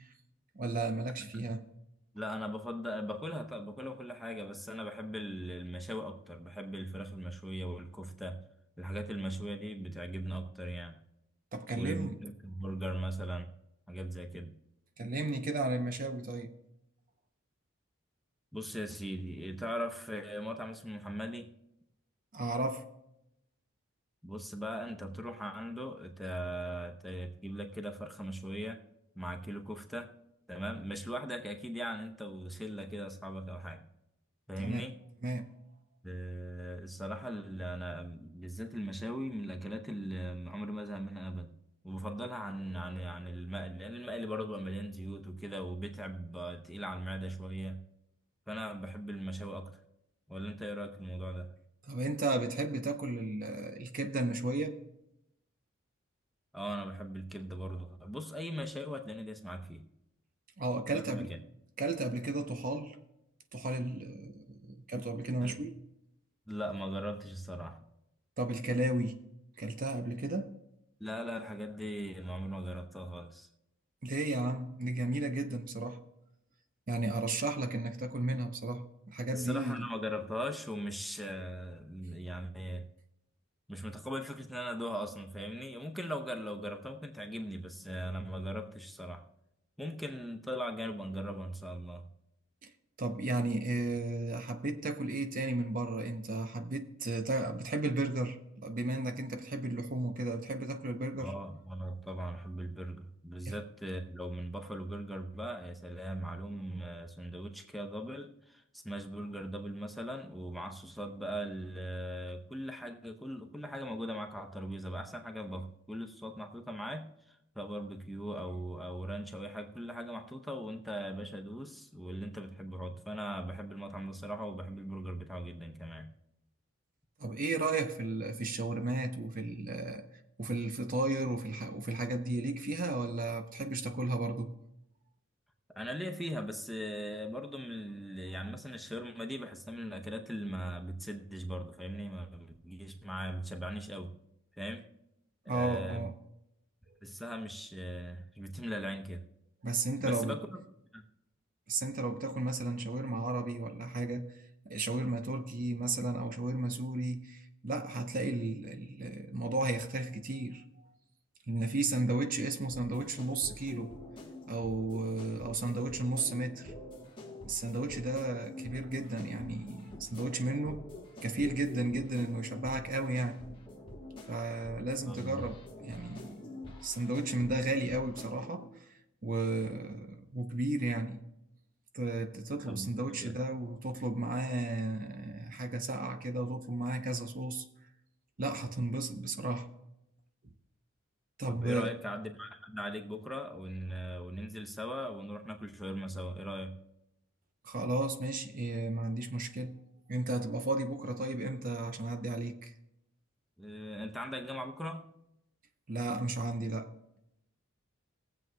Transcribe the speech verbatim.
ولا مالكش فيها؟ لا انا بفضل باكلها، طب باكلها كل حاجه، بس انا بحب ال- المشاوي اكتر، بحب الفراخ المشويه والكفته. الحاجات المشويه دي بتعجبني اكتر يعني. طب كلمني. والبرجر مثلا، حاجات زي كده. كلمني كده عن المشاوي طيب. بص يا سيدي، تعرف مطعم اسمه محمدي؟ اعرفه. بص بقى، انت بتروح عنده ت- ت- تجيب لك كده فرخة مشوية مع كيلو كفتة. تمام، مش لوحدك اكيد يعني، انت وشلة كده اصحابك او حاجة. تمام فاهمني؟ تمام. آه، الصراحة ال- انا بالذات المشاوي من الاكلات اللي عمري ما ازهق منها ابدا، وبفضلها عن عن عن المقلي، لان المقلي برضه بيبقى مليان زيوت وكده وبيتعب، تقيل على المعدة شوية. فانا بحب المشاوي اكتر. ولا انت ايه رايك في الموضوع ده؟ طب انت بتحب تاكل ال- الكبده المشويه؟ اه انا بحب الكبده برضه. بص، اي مشاوي هتلاقيني دايس معاك فيه اه، في اكلت اي قبل مكان. اكلت قبل كده طحال. طحال ال- اكلته قبل كده مشوي. لا ما جربتش الصراحه. طب الكلاوي اكلتها قبل كده؟ لا لا، الحاجات دي ما عمري ما جربتها خالص. ليه يا عم؟ دي جميله جدا بصراحه. يعني ارشح لك انك تاكل منها بصراحه الحاجات الصراحه انا دي. ما جربتهاش، ومش آه، يعني مش متقبل فكره ان انا ادوها اصلا. فاهمني؟ ممكن لو جر... لو جربتها ممكن تعجبني، بس آه، انا ما جربتش الصراحه. ممكن طلع جانب نجربها ان شاء الله. طب يعني آه، حبيت تاكل ايه تاني من بره؟ انت حبيت تا- بتحب البرجر؟ بما انك انت بتحب اللحوم وكده بتحب تاكل البرجر؟ اه انا طبعا بحب البرجر، بالذات لو من بافلو برجر بقى يا سلام عليهم. آه، سندوتش كده دبل، سماش برجر دبل مثلا، ومع الصوصات بقى ال- كل حاجه، كل كل حاجه موجوده معاك على الترابيزه بقى. احسن حاجه في بافلو كل الصوصات محطوطه معاك، سواء باربيكيو او او رانش او اي حاجه، كل حاجه محطوطه، وانت يا باشا دوس واللي انت بتحبه حط. فانا بحب المطعم ده الصراحه، وبحب البرجر بتاعه جدا كمان. طب ايه رأيك في ال- في الشاورمات وفي ال- وفي الفطاير وفي الح وفي الحاجات دي ليك فيها ولا بتحبش تاكلها برضو؟ انا ليا فيها، بس آه، برضو من ال- يعني مثلا الشاورما دي بحسها من الاكلات اللي ما بتسدش برضو. فاهمني؟ ما بتجيش معايا، ما بتشبعنيش قوي. فاهم؟ اه أه. اه. بحسها مش آه، مش بتملى العين كده. بس انت بس لو باكل. بس انت لو بتاكل مثلا شاورما عربي ولا حاجة، شاورما تركي مثلا او شاورما سوري، لا هتلاقي ال- ال- الموضوع هيختلف كتير. ان في سندوتش اسمه سندوتش نص كيلو، او او سندوتش نص متر. السندوتش ده كبير جدا، يعني سندوتش منه كفيل جدا جدا انه يشبعك قوي يعني. فلازم آه. تجرب يعني. السندوتش من ده غالي قوي بصراحة و... وكبير يعني. ت- تطلب طب السندوتش ده وتطلب معاه حاجة ساقعة كده وتطلب معاه كذا صوص. لا هتنبسط بصراحة. طب طب ايه رايك اعدي اعدي عليك بكره ون... وننزل سوا ونروح ناكل شاورما سوا؟ ايه رايك؟ خلاص ماشي، إيه ما عنديش مشكلة. انت هتبقى فاضي بكرة طيب امتى عشان اعدي عليك؟ أه، انت عندك جامعه بكره؟ لا مش عندي لا.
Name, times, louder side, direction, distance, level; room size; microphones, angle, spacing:
voice 1, 0.6-1.7 11.5-12.2 15.0-16.5 22.3-22.8 34.6-34.8 35.2-35.5 51.8-54.8 60.6-61.3 61.8-63.0 63.5-65.7 68.4-69.2 69.6-70.5 74.0-76.0 76.9-79.9 92.6-92.7 93.0-101.3 103.5-103.6 127.2-130.0 130.4-134.5 145.5-146.1 149.6-150.3 151.7-154.3 154.7-160.6 161.5-163.9 164.5-166.7 167.5-170.8 171.2-173.4 174.3-176.5 176.8-178.6 179.2-181.2 181.9-187.6 188.4-189.7 191.4-191.9 197.6-199.8 200.1-202.7 205.9-206.9, right 2 dB, 40° right, 0.6 m, -34 dB
voice 2, 2.1-8.4 8.8-11.0 11.8-13.5 13.9-14.6 18.5-21.5 24.2-28.8 29.2-30.1 30.5-33.8 34.5-35.0 36.0-41.5 41.8-47.8 48.5-49.8 50.3-51.5 56.5-59.8 60.9-61.4 65.4-65.6 66.5-67.8 71.0-73.5 79.3-82.9 83.7-89.3 89.8-92.1 101.2-126.1 135.7-144.1 144.6-144.9 145.4-146.1 147.0-149.2 150.0-150.6 150.9-151.0 175.1-175.4 182.7-183.3 191.5-196.8 203.6-205.1, equal, ahead, 0.6 m, -40 dB
sound 1, 162.7-178.7, left 1 dB, 25° left, 1.2 m, -47 dB
21.0 x 7.7 x 2.2 m
head